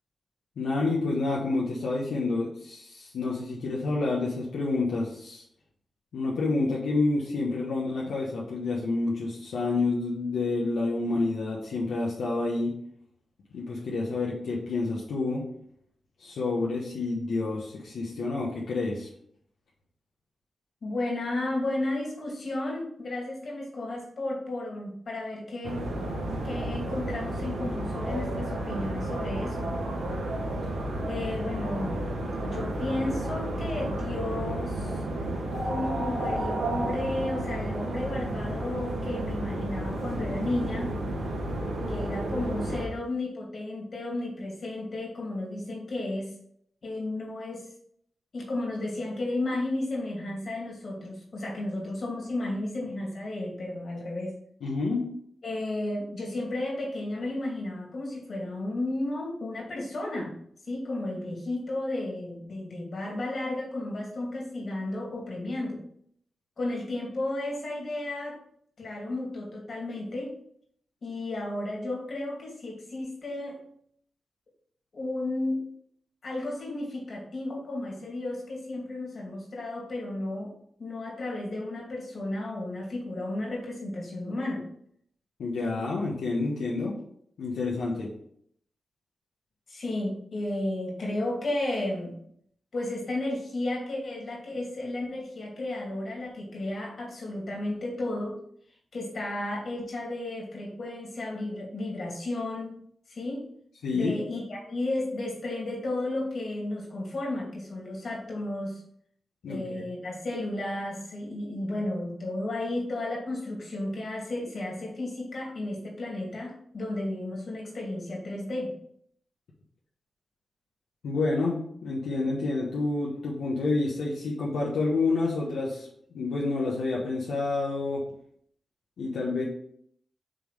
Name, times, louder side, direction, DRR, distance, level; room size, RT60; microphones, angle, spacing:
voice 1, 0.6-5.4 6.1-12.7 13.5-15.4 16.2-19.1 54.6-55.1 85.4-86.9 87.4-88.1 103.8-104.1 109.4-109.8 121.0-128.0 129.0-129.4, left 3 dB, 90° left, -4 dB, 1.1 m, -28 dB
voice 2, 20.8-25.9 26.4-29.7 31.1-32.0 32.4-35.0 35.6-41.0 41.9-46.3 46.8-47.7 48.3-54.3 55.4-60.3 60.7-65.8 66.6-68.4 68.8-70.3 71.0-73.6 74.9-75.6 76.2-80.5 80.8-84.6 89.7-92.2 92.7-98.4 98.9-102.8 103.1-103.5 103.9-108.8 109.5-118.7, left 2 dB, 60° left, -2 dB, 2.4 m, -33 dB
sound 1, 25.6-42.9, right 1 dB, 85° right, 1.4 m, -32 dB
5.9 x 3.5 x 4.8 m, 0.67 s
cardioid pair, 65°, 0 cm